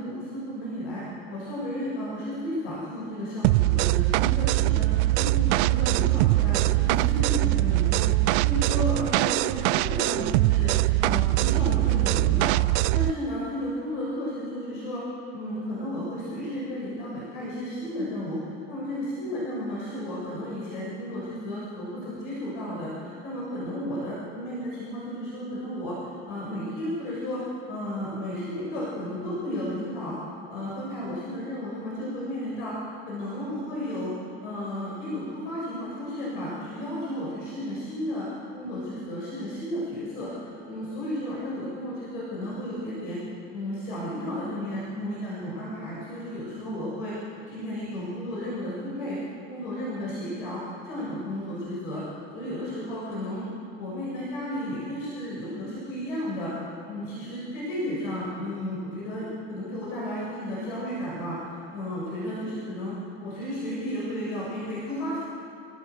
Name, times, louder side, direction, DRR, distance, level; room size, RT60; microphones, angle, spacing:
voice 1, 0.0-4.9 5.2-10.7 11.0-15.0 15.3-26.0 26.3-27.4 27.7-32.7 33.1-34.1 34.4-38.3 38.5-43.2 43.5-49.2 49.5-52.0 52.3-53.5 53.8-56.5 56.9-65.2, equal, 70° left, -6 dB, 7.1 m, -33 dB
sound 1, 3.4-13.1, right 20 dB, 65° right, 0.5 m, -22 dB
28.0 x 15.0 x 6.9 m, 2.6 s
hypercardioid pair, 75°, 38 cm